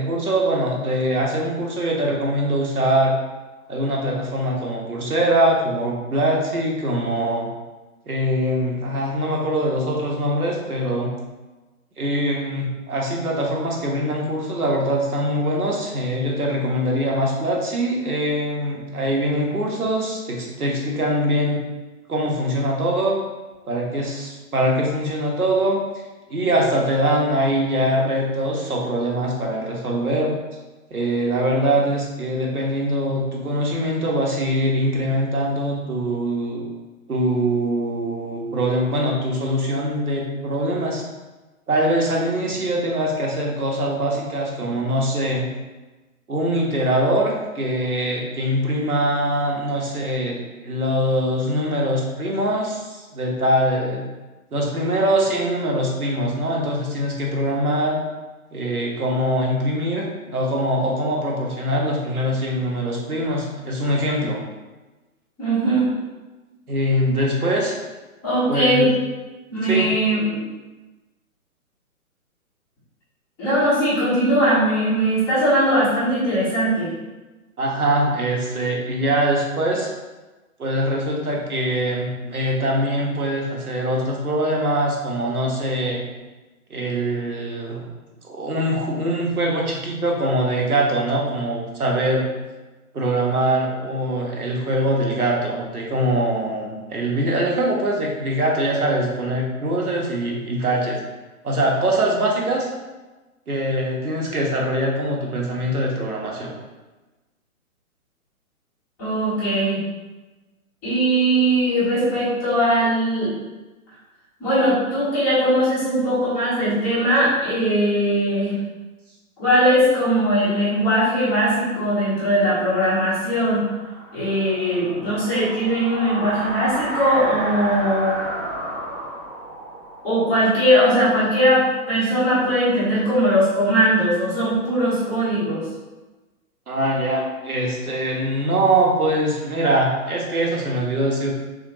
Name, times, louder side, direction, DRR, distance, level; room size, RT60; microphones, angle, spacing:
voice 1, 0.0-3.2 3.7-7.5 8.1-11.1 12.0-21.6 22.1-23.2 23.7-25.8 26.3-30.3 30.9-36.6 37.1-41.0 41.7-45.5 46.3-54.0 54.5-58.0 58.5-64.4 66.7-67.8 68.5-68.9 69.6-69.9 77.6-79.9 80.6-86.0 86.7-87.8 88.3-92.3 92.9-101.0 101.4-102.7 103.5-106.5 136.7-141.3, right 1 dB, 85° right, -1 dB, 1.0 m, -23 dB
voice 2, 65.4-65.9 68.2-68.9 69.5-70.4 73.4-76.9 109.0-109.8 110.8-113.3 114.4-118.6 119.4-123.6 124.1-128.2 130.0-135.6, equal, 5° left, -13 dB, 0.5 m, -20 dB
sound 1, 122.9-131.5, right 1 dB, 40° right, 0.7 m, -32 dB
3.5 x 2.4 x 3.0 m, 1.2 s
figure-of-eight pair, 130°, 43 cm